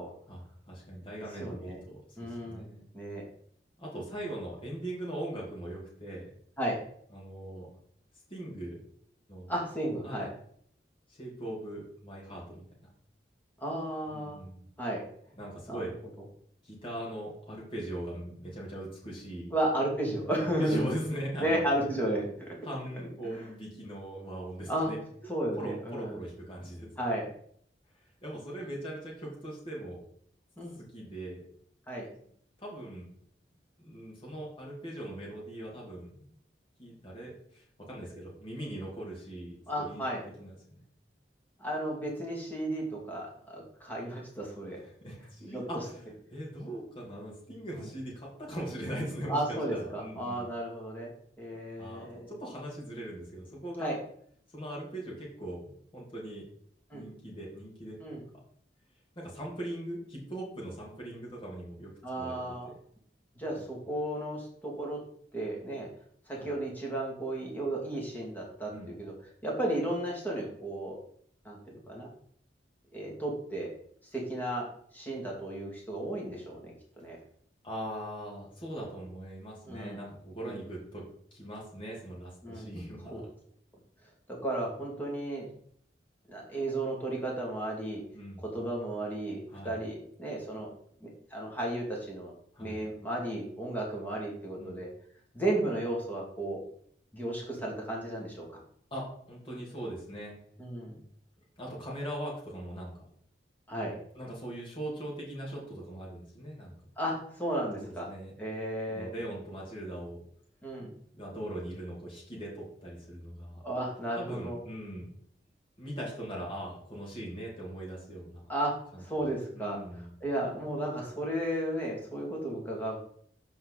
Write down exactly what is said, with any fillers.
あ、確かに大画面の冒頭、そうですね。ね。あと最後のエンディングの音楽も良くて、はい。あのスティングのあ、スティング、はい。シェイプオブマイハートみたいな。ああ、はい。なんかすごいギターのアルペジオがめちゃめちゃ美しい。はアルペジオ。アルペジオですね。ね、アルペジオね。半音弾きの和音ですね。そうですね。ポロポロ弾く感じです。はい。でもそれめちゃめちゃ曲としても好きで、はい。多分そのアルペジオのメロディーは多分誰わかんないですけど耳に残るし、あ、はい。的なんですよね。あの別に シーディー とか買いましたそれ。ひょっとして。え、どうかな、スティングの シーディー 買ったかもしれないですね。あ、そうですか。うん、あ、なるほどね。えー、ちょっと話ずれるんですけど、そこが、はい、そのアルペジオ結構本当に人気で、うん、人気でっていうか、うん、なんかサンプリング、ヒップホップのサンプリングとかにもよく使われてて。じゃあそこのところってね、先ほど一番こういいシーンだったっていうけど、やっぱりいろんな人にこう、なんていうのかな、えー、撮って素敵なシーンだという人が多いんでしょうね、きっとね。ああ、そうだと思いますね。うん、なんか心にグッときますね、そのラストシーンは。うん、だから本当に映像の撮り方もあり、うん、言葉もあり、ふたりね、そのあの俳優たちの目もあり、音楽もありっていうことで、全部の要素はこう凝縮された感じなんでしょうか。あ、本当にそうですね。うん、あとカメラワークとかもなんか、はい、なんかそういう象徴的なショットとかもあるんですね。なんかあ、そうなんですか。ね、えー、レオンとマチルダを、うん、が道路にいるのをこう引きで撮ったりするのが、あ、なるほど。多分、うん、見た人ならあ、このシーンねって思い出すような。あ、そうですか。うん、いや、もうなんかそれね、そういうことを伺う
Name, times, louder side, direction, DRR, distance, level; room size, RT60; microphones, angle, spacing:
voice 1, 0.3-2.8 3.8-6.2 7.1-7.7 8.3-8.8 9.3-9.5 10.0-10.3 11.1-12.9 14.1-14.6 15.3-15.9 16.6-19.5 20.4-21.6 22.6-25.0 25.6-26.9 28.2-30.0 30.9-31.4 32.6-33.1 33.8-36.3 36.8-40.6 44.7-50.5 51.8-53.9 54.5-56.5 56.9-58.0 59.2-61.9 62.2-62.4 63.5-63.7 66.4-66.5 68.7-68.9 77.6-81.0 81.3-83.3 88.1-88.5 89.5-89.8 92.5-92.8 94.6-94.8 98.9-100.3 101.6-103.0 104.1-106.7 107.8-108.3 108.9-110.2 111.1-113.6 114.1-115.1 115.8-118.5 118.9-120.1, right 1 dB, 30° left, -4 dB, 2.7 m, -40 dB
voice 2, 1.4-1.8 2.2-2.7 2.9-3.2 6.6-6.8 9.5-10.3 13.6-14.4 14.8-15.1 15.7-15.8 19.5-20.9 21.4-22.5 24.7-24.9 25.3-26.2 27.0-27.3 30.6-30.8 31.9-32.1 39.7-40.2 41.6-44.8 45.5-45.6 49.3-51.1 51.4-52.3 53.8-54.0 56.9-57.1 58.0-58.2 62.0-62.7 63.4-65.0 65.3-65.9 66.3-69.1 69.4-71.0 71.4-72.1 72.9-73.7 74.1-74.6 74.9-76.7 77.0-77.2 79.6-80.0 80.4-80.5 82.4-82.7 83.1-83.2 84.4-85.5 86.3-88.0 88.5-89.4 89.6-90.7 91.0-92.3 92.6-94.9 95.3-96.6 97.1-98.4 100.6-101.0 103.7-103.9 107.0-108.1 108.4-109.1 110.6-110.9 113.6-114.6 118.5-118.7 119.0-123.0, right 1 dB, 10° left, -2 dB, 2.5 m, -33 dB
12.0 x 4.5 x 4.1 m, 0.63 s
head